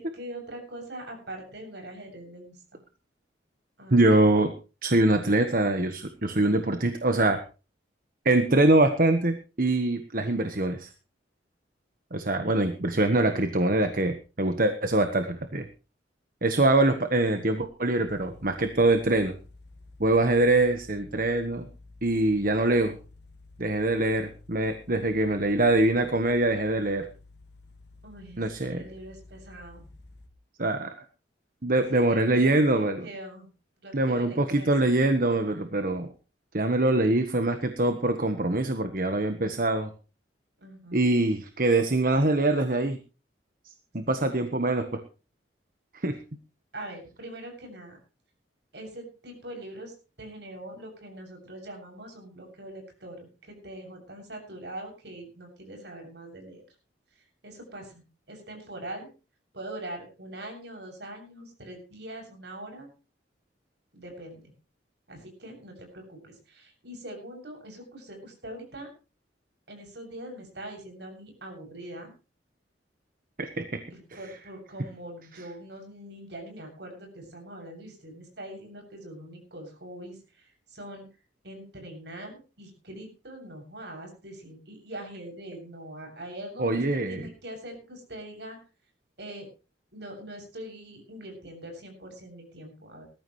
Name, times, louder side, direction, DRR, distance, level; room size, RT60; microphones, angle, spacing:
voice 1, 0.0-2.8 3.8-4.1 28.0-29.9 31.8-33.5 33.8-35.3 40.6-41.2 46.7-48.0 48.7-56.6 57.2-59.1 59.5-62.9 63.9-64.5 65.1-68.9 69.7-72.1 73.9-81.1 81.4-88.6 89.2-89.5 89.9-93.1, right 1 dB, 70° right, 2 dB, 7.4 m, -43 dB
voice 2, 3.9-4.5 4.8-7.4 8.2-10.9 12.1-15.7 16.4-19.3 20.0-21.7 22.0-23.0 23.6-27.1 28.4-28.8 30.6-30.9 31.6-33.0 33.9-36.1 36.5-39.9 40.9-43.0 43.9-45.0 46.0-46.1 73.4-73.8 86.6-87.3, right 2 dB, 50° right, 7 dB, 1.3 m, -24 dB
sound 1, 18.1-30.3, left 2 dB, 65° left, 2.0 m, -52 dB
20.5 x 14.0 x 3.2 m, 0.34 s
head